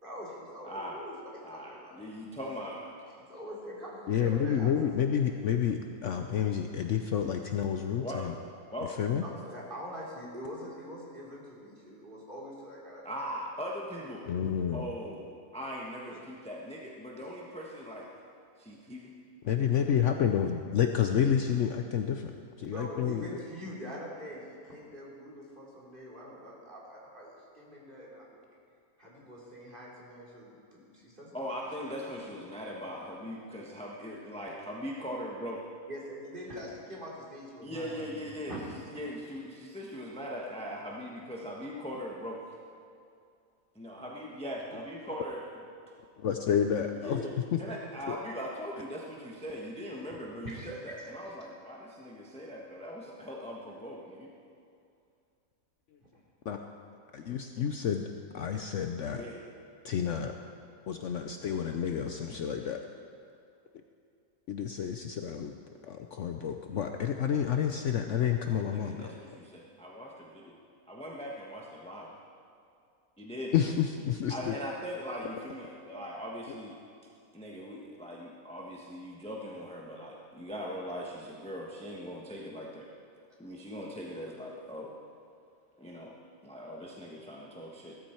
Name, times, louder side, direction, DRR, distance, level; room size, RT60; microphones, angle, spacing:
voice 1, 0.0-2.1 3.2-4.7 5.0-5.1 9.2-13.5 13.9-14.3 16.1-16.2 22.7-28.4 29.0-32.3 35.9-38.6 38.9-39.0 50.1-50.2 50.4-50.7 51.0-51.1 56.0-56.1, equal, 35° right, -5 dB, 3.3 m, -44 dB
voice 2, 0.6-1.0 1.4-2.9 7.9-8.2 8.7-8.9 13.0-14.2 14.7-18.1 18.6-19.1 31.3-35.6 37.6-38.6 38.9-42.5 43.7-45.4 47.0-47.3 47.6-54.3 59.0-59.4 62.3-62.4 68.2-70.6 70.9-72.1 73.2-73.7 74.3-76.8 77.3-82.9 83.4-84.9 85.8-86.1 86.4-87.9, equal, 5° left, -3 dB, 1.1 m, -40 dB
voice 3, 4.1-8.3 9.0-9.2 14.3-14.9 19.4-22.3 22.6-23.3 46.2-47.2 47.5-47.6 48.1-48.2 56.5-56.6 57.1-58.0 58.3-59.2 59.8-60.3 60.9-62.8 64.5-65.6 65.9-69.1 73.5-74.5, left 8 dB, 65° left, 5 dB, 0.9 m, -29 dB
16.0 x 14.0 x 4.4 m, 2.4 s
omnidirectional pair, 1.6 m